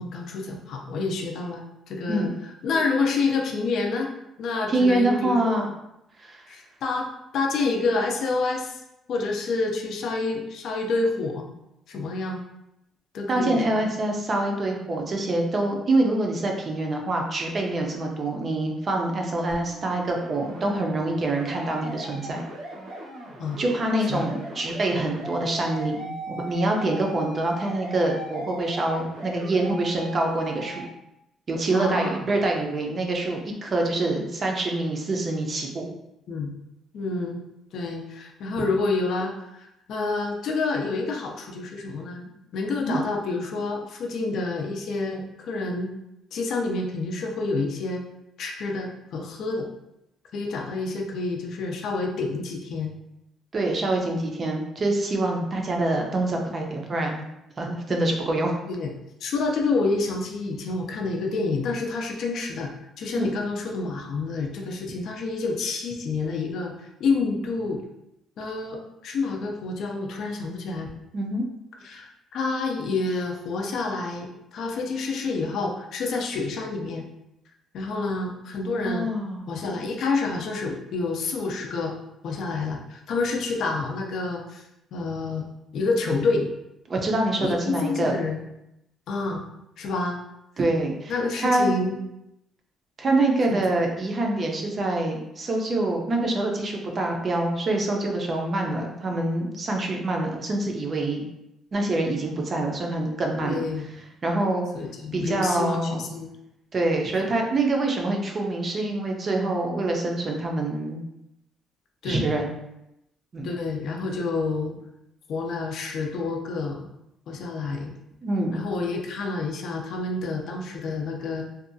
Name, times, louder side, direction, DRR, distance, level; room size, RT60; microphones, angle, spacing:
voice 1, 0.0-2.3 2.6-4.1 4.4-5.6 6.5-8.8 9.1-11.6 11.9-12.4 13.1-13.8 23.4-23.6 24.1-24.2 31.7-32.2 36.3-36.5 36.9-37.4 37.7-45.9 46.3-48.0 48.4-49.7 50.3-52.9 58.7-58.9 59.2-67.8 68.4-70.9 71.8-77.0 77.7-79.1 79.5-81.9 82.2-84.6 84.9-85.4 85.7-86.5 87.4-88.4 89.1-89.4 89.8-90.2 91.1-92.0 93.5-93.6 103.4-103.9 104.7-106.3 112.0-112.3 113.4-114.8 115.3-116.8 117.3-117.9 118.5-121.4, left 3 dB, 55° left, 1 dB, 0.4 m, -28 dB
voice 2, 4.7-5.7 6.2-6.5 13.3-22.4 23.6-30.9 31.5-35.9 38.6-38.7 42.8-43.0 53.5-57.2 57.6-58.6 63.2-63.3 71.1-71.4 78.8-79.4 86.9-88.2 90.6-91.1 91.4-91.7 93.0-101.3 101.7-103.6 104.2-104.6 105.1-106.0 106.7-111.0 112.0-112.5 113.3-113.5 118.2-118.6, right 2 dB, 30° right, 1 dB, 0.4 m, -25 dB
sound 1, 19.5-30.9, equal, 90° right, 0.8 m, -39 dB
2.6 x 2.3 x 2.5 m, 0.86 s
cardioid pair, 160°, 0 cm